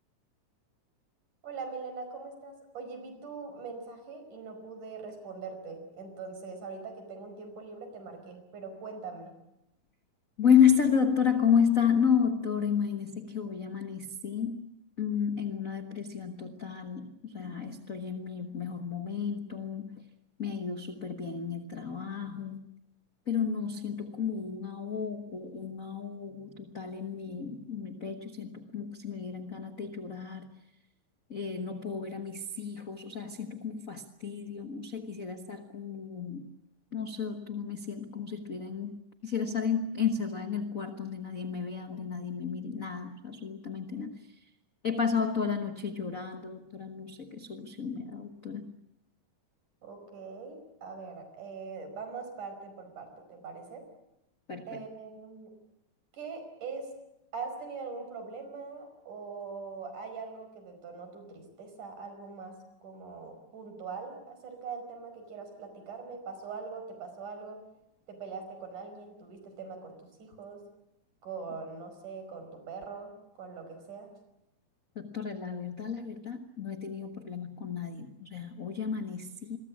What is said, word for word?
Hola Milena, ¿cómo estás? Oye, vi tu mensaje y no pude responderte, entonces ahorita que tengo un tiempo libre te marqué, pero cuéntame. Buenas tardes, doctora, ¿cómo está? No, doctora, imagínese que hoy amanecí mm, en una depresión total. O sea, estoy en mi mejor momento, me ha ido súper bien en el trabajo, pero no siento como un ahogo, un ahogo total en mi, en mi pecho. Siento como que si me dieran ganas de llorar. Eh, no puedo ver a mis hijos, o sea, siento como fastidio, no sé, quisiera estar como, no sé, doctor, me siento como si estuviera en, quisiera estar en- encerrada en el cuarto donde nadie me vea, donde nadie me mire, nada, o sea, absolutamente nada. He pasado toda la noche llorando, doctora, no sé qué solución me da, doctora. Ok, a ver, eh, vamos parte por parte, ¿te parece? Perfecto. Em, ¿qué es? ¿Has tenido algún problema o hay algo que detonó tu tristeza, algo más como puntual acerca del tema que quieras platicarme? ¿Pasó algo? ¿Te pasó algo? ¿Te peleaste con alguien? ¿Tuviste tema con tus hijos? ¿Con, no sé, con tu perro? ¿Con lo que sea? Doctora, la verdad, la verdad, no he tenido problemas con nadie. O sea, hoy amanecí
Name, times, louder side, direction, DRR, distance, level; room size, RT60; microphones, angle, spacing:
voice 1, 1.4-9.3 49.8-53.8 54.7-55.5 56.1-56.9 57.3-62.6 62.8-67.6 68.1-70.6 71.2-74.1, right 4 dB, 65° right, 7 dB, 6.6 m, -42 dB
voice 2, 10.4-14.7 15.0-20.0 20.4-22.6 23.3-30.5 31.3-36.5 36.9-44.4 44.8-48.7 54.5-54.8 74.9-79.6, left 7 dB, 80° left, 7 dB, 0.7 m, -31 dB
27.5 x 22.5 x 8.6 m, 0.85 s
omnidirectional pair, 3.8 m